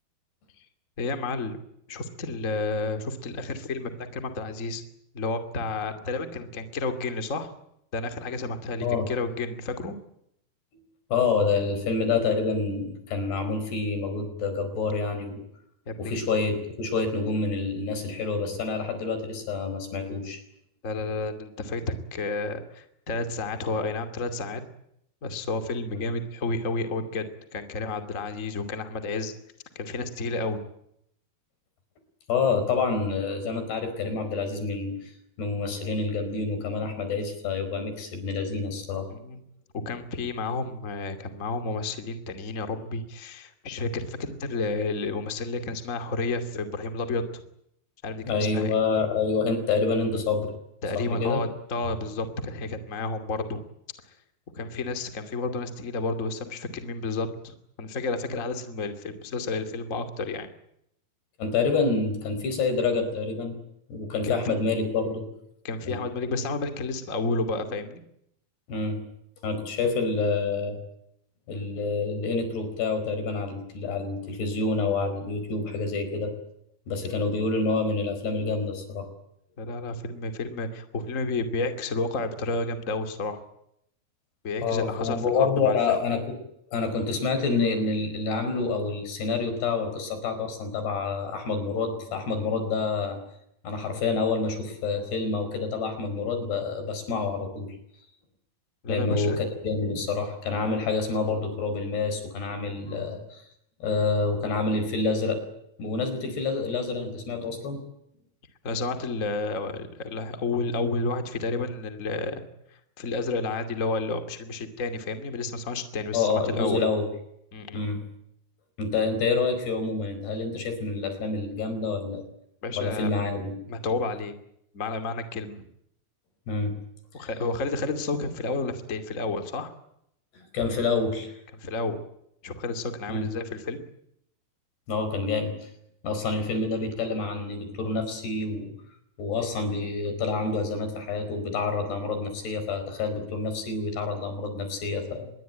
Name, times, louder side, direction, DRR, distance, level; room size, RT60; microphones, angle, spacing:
voice 1, 1.0-1.6 1.9-4.8 5.1-7.5 7.9-9.9 15.9-16.1 20.8-21.8 22.1-24.6 25.2-27.3 27.5-29.3 29.7-30.6 39.1-39.4 39.8-47.4 48.0-48.8 50.8-53.6 54.5-60.5 64.2-64.5 65.6-68.0 79.6-83.4 84.4-85.8 98.8-99.4 108.6-112.4 112.7-116.8 117.5-117.8 122.6-123.1 123.7-124.4 124.7-125.6 127.1-129.7 131.5-132.0 132.4-133.8, left 3 dB, 25° left, 8 dB, 2.2 m, -31 dB
voice 2, 11.1-15.4 16.0-20.4 25.9-26.0 32.3-35.1 35.4-39.1 48.3-50.5 50.9-51.4 61.4-63.6 63.9-65.3 65.9-66.0 68.7-69.0 69.4-70.8 71.5-76.3 76.9-79.1 84.6-86.4 86.7-93.2 93.6-97.7 98.9-103.4 103.8-105.4 105.8-107.8 116.1-117.1 117.7-118.0 118.8-122.3 122.8-123.5 126.5-126.8 127.2-127.3 130.3-131.4 133.1-133.3 134.9-135.7 136.0-138.7 139.2-145.3, left 4 dB, 80° left, 9 dB, 6.8 m, -27 dB
26.0 x 22.0 x 9.1 m, 0.76 s
omnidirectional pair, 4.6 m